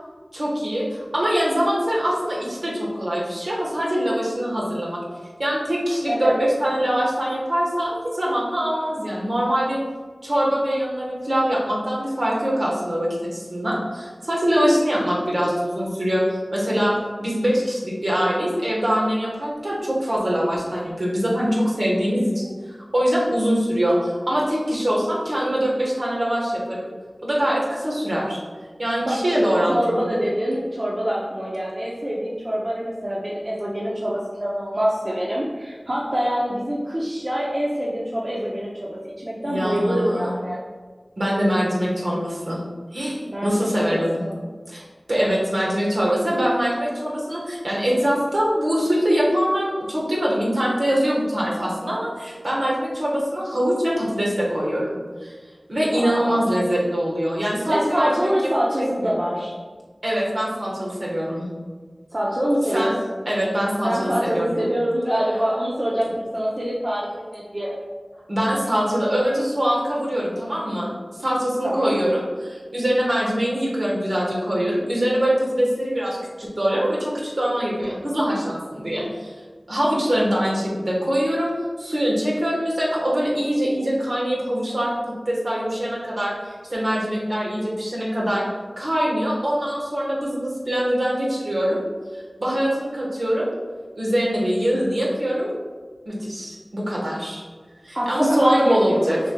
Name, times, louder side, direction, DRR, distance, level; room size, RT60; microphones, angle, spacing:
voice 1, 0.3-5.0 5.4-9.8 10.2-16.9 17.2-22.5 22.9-26.8 27.2-28.4 28.8-30.1 39.4-40.4 41.2-42.6 42.9-44.2 44.7-44.8 45.1-55.0 55.2-55.3 55.7-58.3 58.8-59.1 60.0-61.5 62.7-62.9 63.2-64.5 68.3-70.9 71.2-79.3 79.7-81.5 81.8-85.0 85.2-88.4 88.8-91.8 92.1-93.5 93.9-95.5 96.0-97.4 97.8-99.2, equal, 65° right, -5 dB, 1.2 m, -23 dB
voice 2, 29.1-40.6 43.3-44.4 55.9-56.4 57.7-59.5 62.1-63.2 63.8-67.7 71.6-72.0 97.9-99.2, equal, 40° right, -6 dB, 0.6 m, -25 dB
6.0 x 3.3 x 2.2 m, 1.4 s
wide cardioid pair, 65°, 0 cm